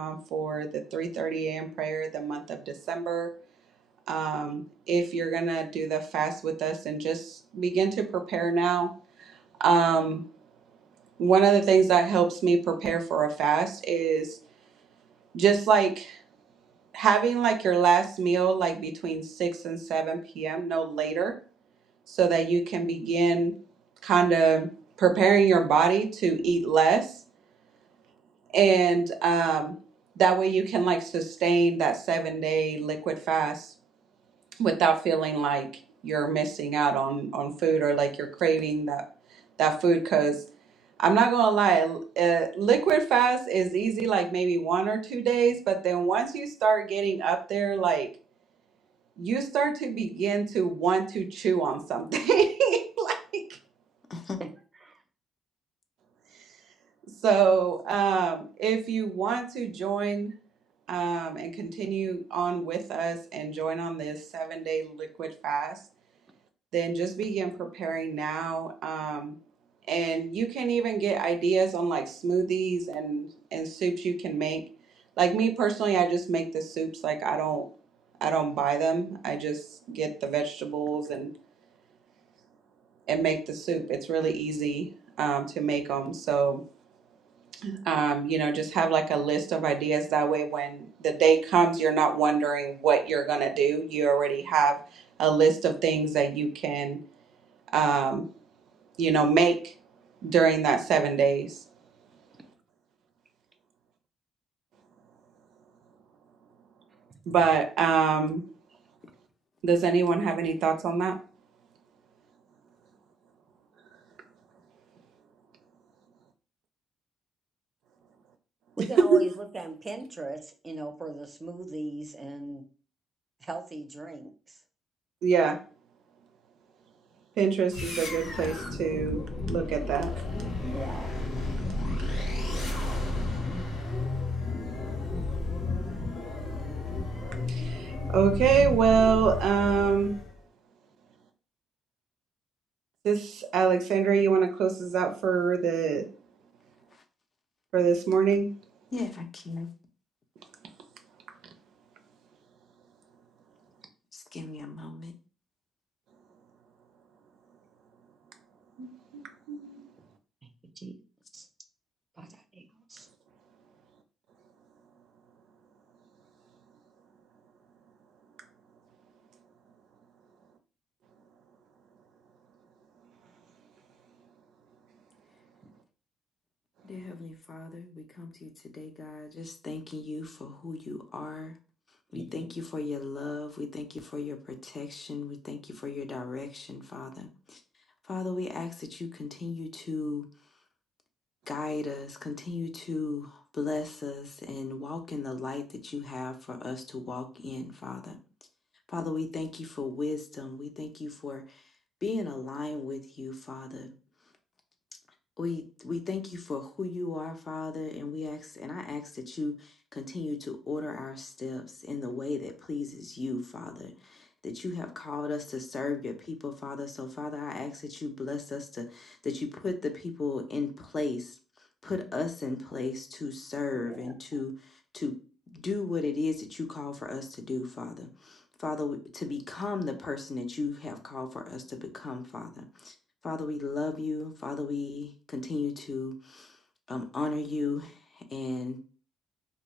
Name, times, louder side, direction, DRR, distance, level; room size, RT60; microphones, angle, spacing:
voice 1, 0.0-3.3 4.1-4.6 4.9-8.9 9.6-10.2 11.2-14.4 15.3-16.2 16.9-21.3 22.1-23.5 24.0-24.7 25.0-27.1 28.5-29.7 30.2-33.7 34.6-35.7 36.0-39.0 39.6-40.4 41.0-48.1 49.2-53.4 57.2-60.3 60.9-65.8 66.7-69.3 69.9-74.6 75.2-77.7 78.2-79.6 79.9-81.3 83.1-84.9 85.2-86.6 87.6-94.8 95.2-97.0 97.7-98.2 99.0-99.7 100.2-101.6 107.3-108.4 109.6-111.2 119.0-119.2 125.2-125.6 127.4-129.2 129.5-130.1 137.5-140.1 143.0-146.0 147.7-148.5 158.8-159.8, right 6 dB, 80° right, 7 dB, 0.4 m, -25 dB
voice 2, 54.1-54.4 146.9-147.0 148.9-149.7 154.1-155.2 176.8-181.6 182.1-187.6 188.0-190.3 191.5-198.2 198.9-201.7 202.0-203.9 205.4-225.1 225.5-233.0 233.2-236.6 236.9-238.8, left 3 dB, 40° left, 5 dB, 0.5 m, -36 dB
voice 3, 118.8-122.6 123.4-124.6 130.0-130.1 130.6-131.1 160.4-160.5 160.8-160.9 161.3-161.5 162.2-163.1 182.1-182.3 223.7-224.1, right 2 dB, 30° right, 6 dB, 0.5 m, -38 dB
sound 1, 127.7-140.4, left 2 dB, 80° left, 1.0 m, -32 dB
2.4 x 2.2 x 3.0 m, 0.37 s
cardioid pair, 90°, 0 cm